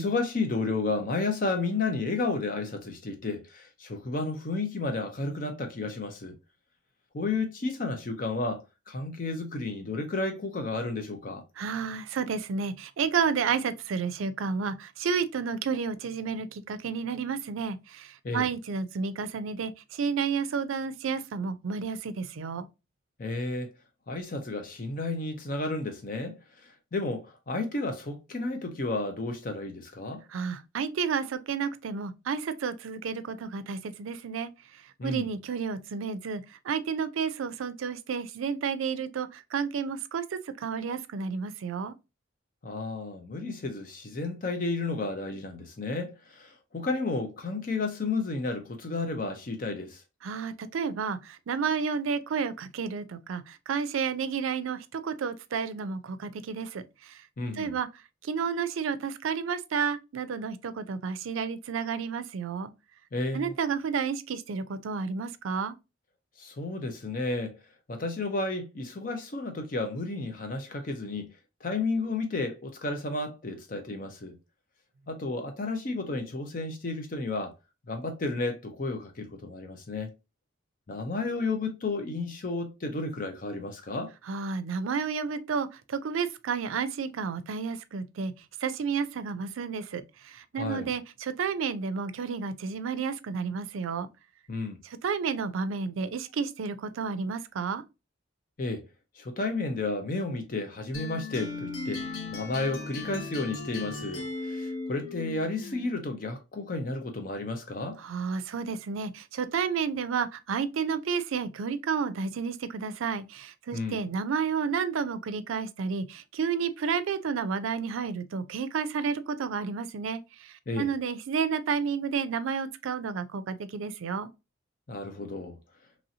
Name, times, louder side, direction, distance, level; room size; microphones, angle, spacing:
voice 1, 0.0-6.3 7.1-11.4 18.2-18.5 23.2-23.7 24.1-30.2 35.0-35.3 42.6-50.0 57.4-57.7 63.1-63.5 66.4-67.6 67.9-71.3 71.6-74.4 75.1-77.5 77.9-80.1 80.9-84.1 90.6-90.9 94.5-94.8 98.6-98.8 99.2-108.0 113.7-114.0 120.7-120.9 124.9-125.6, left 3 dB, 45° left, 0.5 m, -32 dB
voice 2, 11.6-22.7 30.3-34.5 35.0-41.9 50.2-57.2 57.5-57.9 58.2-62.7 63.3-65.7 84.3-88.3 88.6-94.1 94.8-97.8 108.0-124.3, right 6 dB, 85° right, 0.4 m, -31 dB
sound 1, 100.9-106.0, left 3 dB, 75° left, 0.8 m, -37 dB
3.0 x 2.7 x 2.6 m
head